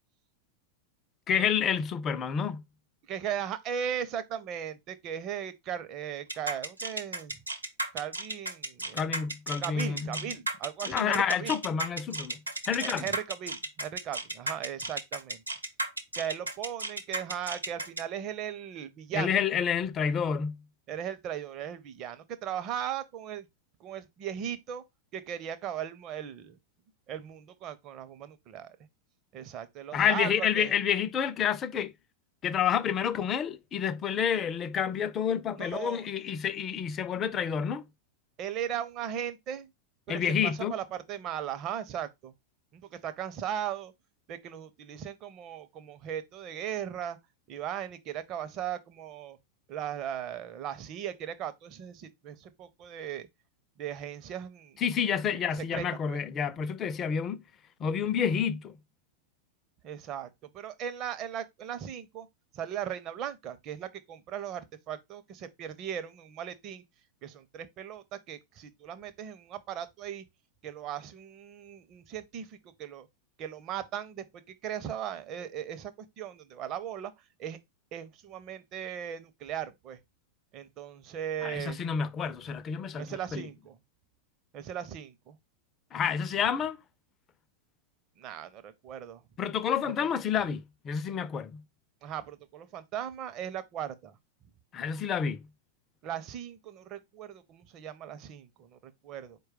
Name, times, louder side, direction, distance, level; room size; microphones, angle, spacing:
voice 1, 1.3-2.6 8.9-10.3 10.9-12.4 12.7-13.1 19.1-20.6 29.9-31.9 32.4-37.9 40.1-40.8 54.8-57.4 57.8-58.8 81.4-83.5 85.9-86.8 89.4-91.6 94.7-95.5, left 7 dB, 25° left, 0.4 m, -29 dB
voice 2, 3.1-7.4 7.9-9.1 9.6-11.6 12.8-15.4 16.1-19.3 20.9-23.5 23.8-24.8 25.1-26.6 27.1-28.8 29.3-30.7 35.6-36.0 38.4-39.7 40.1-42.3 42.7-43.9 44.3-47.2 47.5-49.4 49.7-53.3 53.8-54.8 55.6-56.2 59.8-62.3 62.5-66.8 67.2-70.2 70.6-73.1 73.4-77.1 77.4-77.6 77.9-80.0 80.5-81.8 83.0-83.8 84.5-85.4 88.2-89.2 92.0-94.2 96.0-99.4, right 9 dB, 35° right, 0.6 m, -38 dB
sound 1, 6.3-18.0, right 2 dB, 85° right, 0.6 m, -34 dB
4.5 x 2.2 x 4.8 m
figure-of-eight pair, 90°, 0 cm